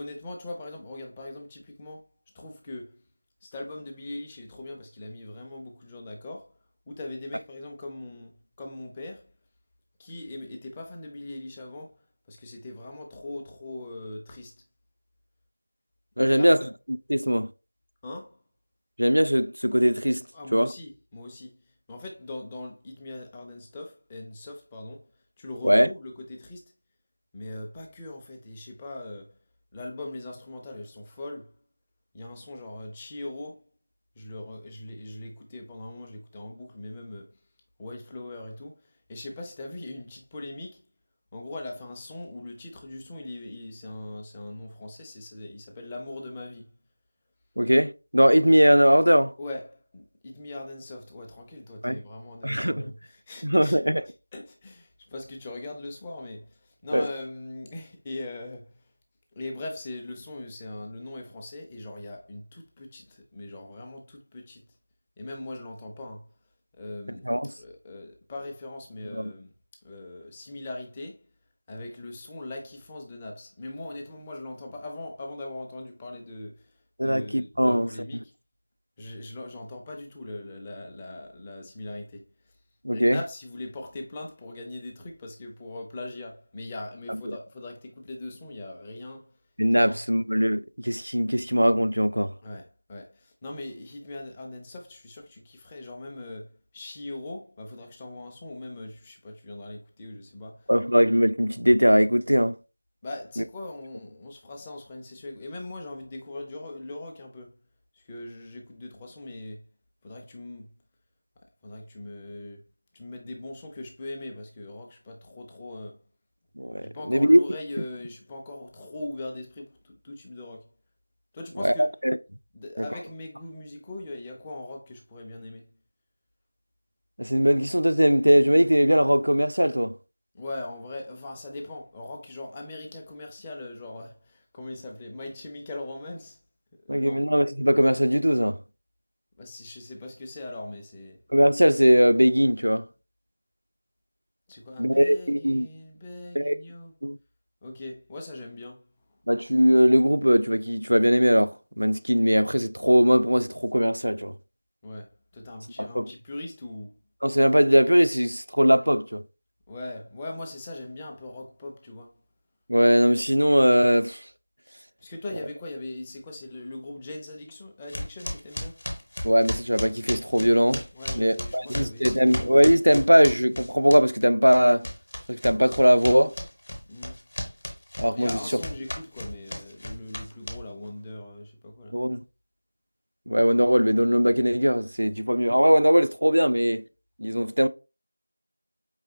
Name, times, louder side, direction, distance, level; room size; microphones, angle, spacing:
voice 1, 0.0-2.1 2.3-3.0 3.4-6.6 6.9-9.3 10.0-12.0 12.3-14.5 16.2-16.7 18.0-18.4 20.3-21.5 21.9-25.1 25.4-26.7 27.3-29.4 29.7-31.5 32.1-33.7 34.2-37.4 37.8-40.8 41.3-46.7 49.4-53.8 54.3-58.8 59.4-64.6 65.2-66.3 66.7-69.5 69.8-71.2 71.7-76.7 77.0-78.3 79.0-82.3 82.9-89.3 89.8-90.2 92.4-100.7 103.0-107.5 107.9-109.6 110.0-110.7 111.6-112.6 112.9-116.0 116.8-120.7 121.3-121.9 122.5-125.7 130.3-136.4 136.9-137.3 139.4-141.2 144.5-146.9 147.6-148.9 154.8-157.0 159.7-162.1 165.0-168.8 170.9-172.4 176.9-177.2 178.1-182.0, left 2 dB, 10° left, 0.4 m, -40 dB
voice 2, 16.2-16.7 17.1-17.5 19.0-20.2 20.5-20.7 25.6-25.9 47.6-49.3 51.8-52.0 52.4-52.8 53.4-54.0 56.9-57.1 67.2-67.5 69.1-69.3 77.0-77.9 82.8-83.2 87.1-87.4 89.6-92.3 100.7-102.5 116.6-117.4 121.6-121.7 122.0-122.2 122.8-122.9 127.2-129.9 136.9-138.6 141.3-142.9 144.8-145.7 146.4-146.6 147.0-147.2 149.3-154.3 155.8-156.1 157.2-159.2 162.7-164.2 169.2-170.8 171.2-174.9 175.3-176.3 178.0-178.4 181.9-182.2 183.3-186.8 187.2-187.7, equal, 80° right, 0.3 m, -20 dB
Footsteps running, 167.9-174.3 174.5-180.9, left 1 dB, 40° left, 0.8 m, -34 dB
4.7 x 3.2 x 2.7 m
figure-of-eight pair, 170°, 0 cm